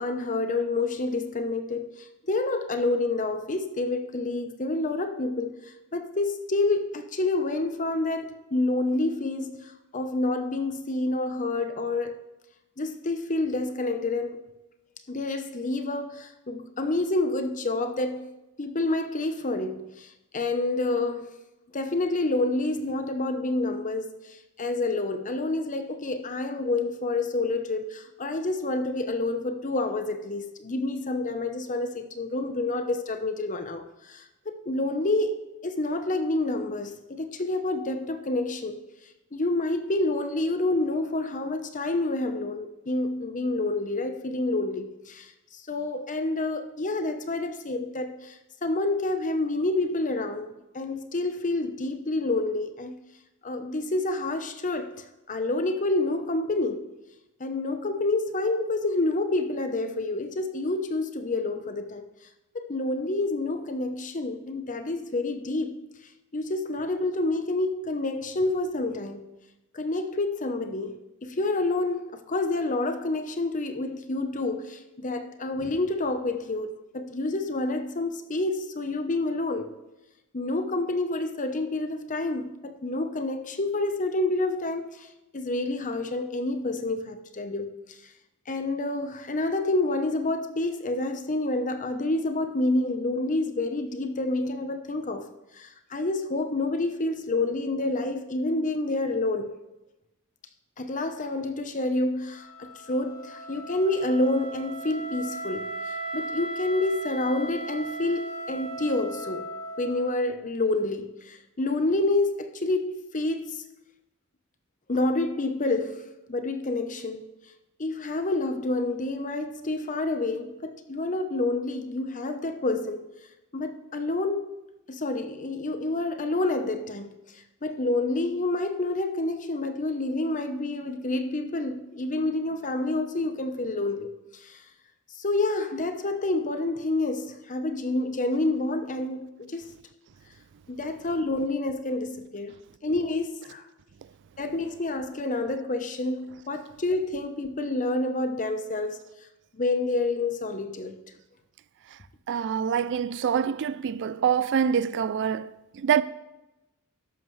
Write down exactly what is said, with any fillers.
unheard, or emotionally disconnected. They are not alone in the office. They were colleagues, they were a lot of people, but they still actually went from that lonely phase of not being seen or heard, or just they feel disconnected, and they just leave a amazing good job that people might crave for it. And uh, definitely lonely is not about being numbers as alone. Alone is like, okay, I am going for a solo trip, or I just want to be alone for two hours at least, give me some time, I just want to sit in room, do not disturb me till one hour. But lonely is not like being numbers, it actually about depth of connection. You might be lonely, you don't know for how much time you have lon- being being lonely, right, feeling lonely. So, and uh, yeah, that's why I've said that someone can have many people around and still feel deeply lonely. And uh, this is a harsh truth. Alone equal no company. And no company is fine because you know people are there for you. It's just you choose to be alone for the time. But lonely is no connection, and that is very deep. You're just not able to make any connection for some time. Connect with somebody. If you are alone, of course, there are a lot of connection to with you too that are willing to talk with you, but you just wanted some space, so you're being alone. No company for a certain period of time, but no connection for a certain period of time is really harsh on any person, if I have to tell you. And uh, another thing, one is about space, as I've seen you, and the other is about meaning. Lonely is very deep than we can ever think of. I just hope nobody feels lonely in their life, even being there alone. At last, I wanted to share you a truth. You can be alone and feel peaceful, but you can be surrounded and feel empty also when you are lonely. Loneliness actually fades not with people but with connection. If you have a loved one, they might stay far away, but you are not lonely. You have that person, but alone. Sorry, you you are alone at that time. But lonely, you might not have connection, but your living might be with great people. Even within your family, also you can feel lonely. So yeah, that's what the important thing is. Have a genu- genuine bond, and just that's how loneliness can disappear. Anyways, that makes me ask you another question. What do you think people learn about themselves when they are in solitude? Uh, like in solitude, people often discover that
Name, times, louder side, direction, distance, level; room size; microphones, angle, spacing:
voice 1, 0.0-12.3 12.8-14.5 15.1-18.3 18.6-21.4 21.7-38.8 39.3-50.5 50.7-53.0 53.4-56.9 57.4-62.0 62.5-65.8 66.3-69.2 69.7-76.7 76.9-79.7 80.3-85.1 85.3-87.7 88.0-88.1 88.5-95.3 95.5-99.5 100.8-109.5 109.8-113.6 114.9-117.3 117.8-123.1 123.5-124.5 124.9-134.6 135.1-139.7 140.7-142.5 142.8-143.6 144.4-149.0 149.5-151.0, left 2 dB, 35° left, 0.9 m, -28 dB
Wind instrument woodwind instrument, 102.3-110.3, right 2 dB, 65° left, 3.3 m, -37 dB
voice 2, 152.3-156.0, right 8 dB, 55° right, 0.3 m, -25 dB
13.0 x 11.0 x 3.2 m
head